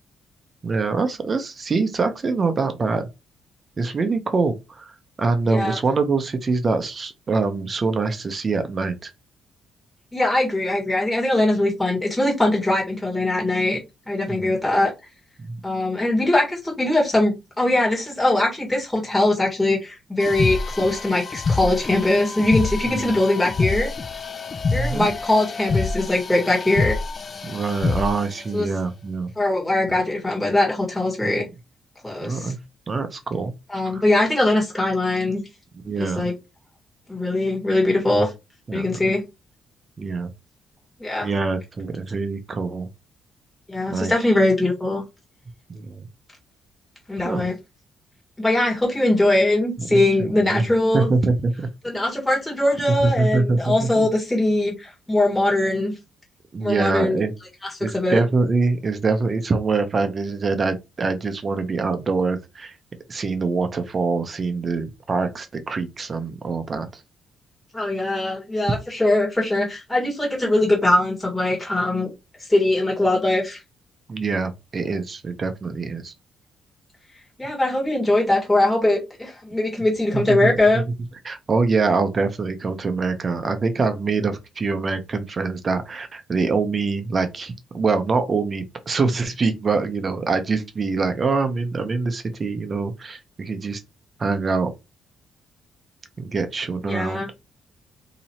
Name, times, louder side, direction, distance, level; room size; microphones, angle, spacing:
voice 1, 0.6-3.1 3.8-9.1 14.3-14.5 15.4-15.6 23.0-23.1 24.7-25.1 27.4-29.3 31.4-31.5 32.2-32.6 32.9-33.5 33.8-34.0 35.8-36.3 38.7-39.0 40.0-40.3 41.2-42.9 43.9-44.3 45.7-46.1 47.2-47.5 49.8-50.7 50.9-51.7 53.0-54.1 56.5-57.3 57.8-62.8 63.1-67.0 68.7-68.8 74.1-76.1 80.3-80.5 81.2-93.8 94.2-94.7 96.2-97.2, right 4 dB, 35° right, 0.8 m, -24 dB
voice 2, 5.5-5.8 10.1-13.8 14.1-14.9 15.6-23.9 24.7-27.0 28.5-28.7 29.3-31.4 32.0-32.5 33.7-35.4 36.0-36.3 37.1-38.3 38.7-39.2 41.0-41.3 43.7-45.0 47.1-47.5 48.4-51.1 51.8-55.9 56.6-57.2 57.9-58.2 67.7-72.1 72.4-73.6 77.4-80.8 96.8-97.3, left 1 dB, 10° left, 1.6 m, -21 dB
sound 1, 20.2-28.4, left 4 dB, 40° left, 0.5 m, -27 dB
2.9 x 2.7 x 4.2 m
cardioid pair, 90°, 0 cm